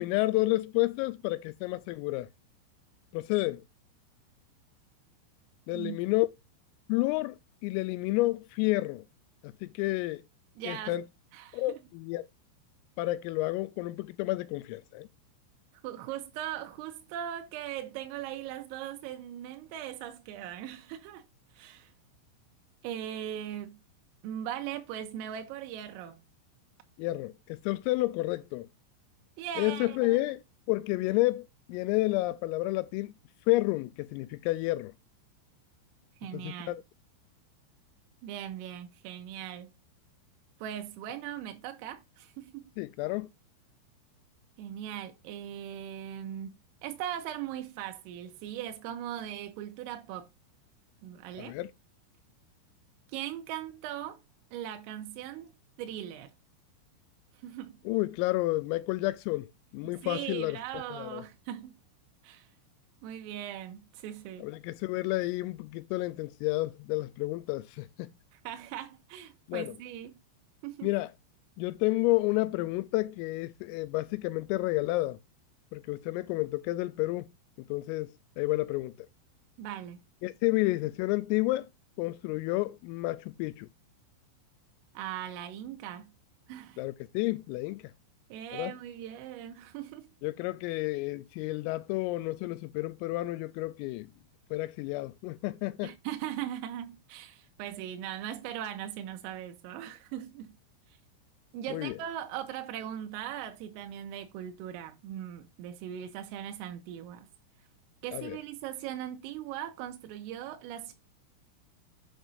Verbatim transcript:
Eliminar dos respuestas para que esté más segura. Procede. Le elimino flúor y le elimino fierro. Así que ya. Están, ya, para que lo hago con un poquito más de confianza. ¿eh? Justo, justo que tengo ahí las dos en mente, esas quedan. eh, vale, pues me voy por hierro. Hierro. Está usted en lo correcto. Yeah. Es Fe porque viene, viene de la palabra latín ferrum, que significa hierro. Genial. Entonces, bien, bien, genial. Pues bueno, me toca. Sí, claro. Genial. Eh, esta va a ser muy fácil, ¿sí? Es como de cultura pop, ¿vale? A ver. ¿Quién cantó la canción Thriller? Uy, claro, Michael Jackson. Muy sí, fácil la bravo. respuesta. Muy bien, sí, sí. Habría que subirle ahí un poquito la intensidad de las preguntas. Pues bueno, sí. Mira, yo tengo una pregunta que es eh, básicamente regalada, porque usted me comentó que es del Perú, entonces ahí va la pregunta. Vale. ¿Qué civilización antigua construyó Machu Picchu? A la Inca. Claro que sí, la Inca. Eh, muy bien. Yo creo que si el dato no se lo supiera un peruano, yo creo que fuera exiliado. Pues sí, no, no es peruano si no sabe eso. Yo muy tengo bien. Otra pregunta, así también de cultura, de civilizaciones antiguas. ¿Qué A civilización ver. antigua construyó las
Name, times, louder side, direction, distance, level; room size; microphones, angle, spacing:
voice 1, 0.0-2.3 3.1-3.6 5.7-6.3 6.9-7.4 7.6-9.0 9.4-10.2 10.6-11.0 11.5-12.2 13.0-15.1 27.0-28.7 29.6-30.4 30.7-33.1 33.5-34.9 36.3-36.8 42.8-43.3 51.4-51.7 57.9-60.6 60.9-61.2 64.4-68.1 69.5-69.7 70.8-71.1 71.6-75.2 75.7-77.3 77.7-79.1 80.2-81.7 82.0-83.7 86.8-87.9 88.5-88.8 90.2-94.1 94.5-95.9 101.7-102.0 108.1-108.4, left 20 dB, 85° left, 3.2 m, -30 dB
voice 2, 10.6-11.0 11.3-11.8 15.8-21.3 21.5-21.9 22.8-23.8 24.2-26.2 29.4-30.3 36.2-36.7 38.2-39.7 40.6-42.7 44.6-46.5 46.8-50.3 51.0-51.6 53.1-54.2 54.5-55.5 55.8-56.3 57.4-57.8 59.8-61.8 62.2-62.5 63.0-64.5 68.3-70.2 70.6-70.9 79.6-80.0 85.0-86.1 86.5-86.8 88.3-90.1 95.8-100.6 101.5-107.3 108.0-110.9, right 11 dB, 85° right, 3.4 m, -39 dB
7.9 x 6.3 x 2.6 m
omnidirectional pair, 6.0 m